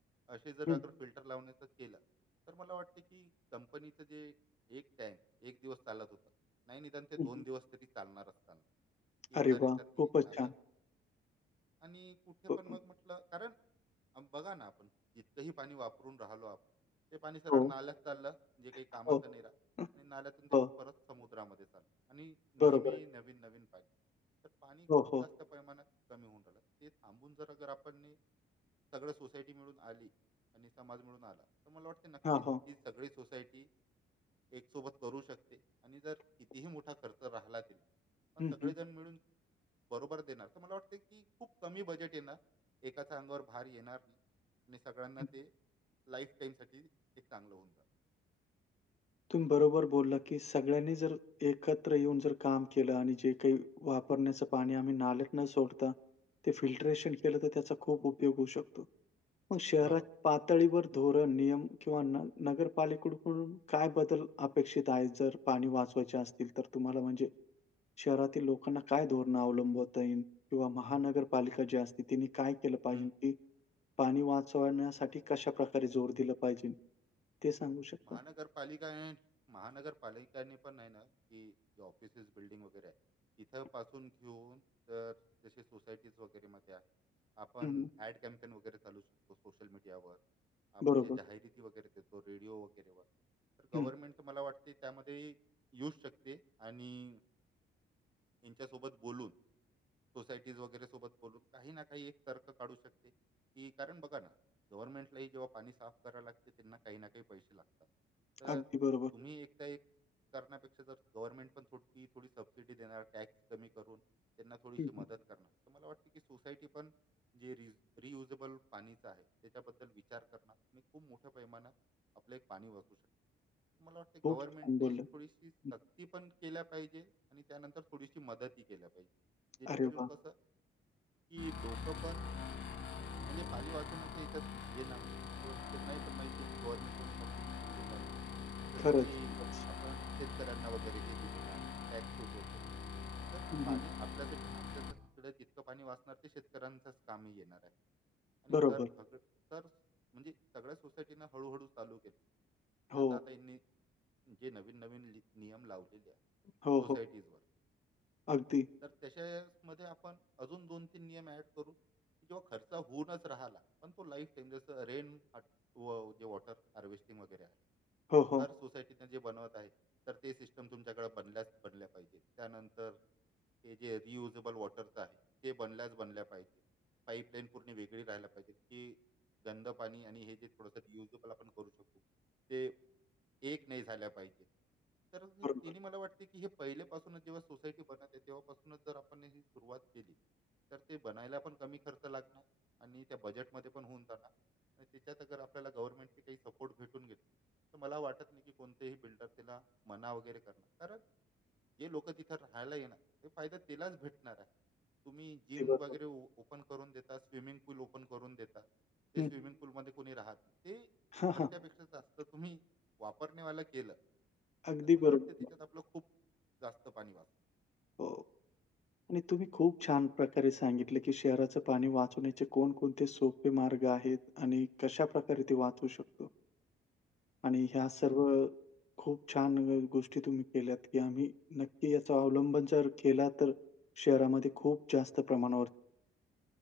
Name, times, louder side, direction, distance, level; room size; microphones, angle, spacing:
voice 1, 0.3-2.0 2.5-4.3 4.7-6.1 6.7-7.6 7.9-8.6 9.3-9.7 10.0-10.4 11.8-13.5 14.1-14.9 15.1-16.6 17.1-19.4 20.0-21.8 22.1-23.8 24.6-24.9 25.5-25.8 26.1-28.2 28.9-30.1 30.5-33.7 34.5-36.2 36.5-37.8 38.4-39.2 39.9-42.4 42.8-44.2 44.7-45.5 46.1-46.9 47.3-47.7 59.8-60.1 72.9-73.1 78.0-79.2 79.5-82.9 83.5-84.6 84.9-85.1 85.4-86.8 87.4-89.0 89.6-90.2 90.7-93.0 93.7-95.4 95.7-97.2 98.4-99.3 100.1-102.8 103.6-104.3 104.7-106.3 106.6-107.6 108.4-108.6 109.1-109.8 110.3-114.0 114.4-116.0 116.3-116.9 117.3-119.2 119.5-121.7 122.3-122.8 123.8-129.1 129.6-130.3 131.3-132.2 133.3-134.4 134.7-135.1 135.4-137.4 137.8-138.0 138.7-139.3 139.6-141.6 141.9-142.4 143.3-144.8 145.2-145.3 145.7-147.6 148.4-148.8 149.5-149.7 150.1-152.1 152.9-153.6 154.3-156.1 156.8-157.4 159.0-161.7 162.3-165.4 165.7-167.5 168.4-168.5 168.7-169.7 170.1-172.1 172.4-173.0 173.6-175.1 175.4-176.4 177.1-178.4 178.7-179.0 179.4-181.7 182.5-182.8 183.4-184.3 185.1-188.0 188.3-190.1 190.7-192.4 192.8-194.2 194.8-197.2 197.7-200.4 200.8-201.0 201.8-203.0 203.2-204.4 205.0-208.6 209.1-210.4 210.6-210.9 211.3-211.6 211.9-212.6 213.0-214.0 215.0-215.2 215.7-216.0 216.6-217.2 228.0-228.1, right 3 dB, 25° right, 0.8 m, -49 dB
voice 2, 9.3-10.5 12.5-12.8 17.5-17.7 19.1-19.2 19.8-19.9 20.5-20.7 22.6-23.0 24.9-25.2 32.2-32.6 38.4-38.7 49.3-55.9 56.4-58.9 59.5-67.3 68.0-70.2 70.5-73.4 74.0-76.7 77.4-78.2 87.6-87.9 90.8-91.2 93.7-93.9 108.4-109.1 114.8-115.0 124.2-124.4 124.6-125.1 129.7-130.1 138.8-139.0 139.5-139.6 143.5-143.8 148.5-148.9 152.9-153.2 156.6-157.0 158.3-158.7 168.1-168.4 185.4-185.5 205.6-205.8 209.2-209.3 211.2-211.5 214.6-215.2 218.0-218.2 219.1-226.3 227.4-228.5 229.0-233.6 234.0-235.7, left 5 dB, 35° left, 0.7 m, -33 dB
sound 1, 131.4-144.9, left 5 dB, 65° left, 1.9 m, -44 dB
29.0 x 12.5 x 3.4 m
cardioid pair, 90°, 20 cm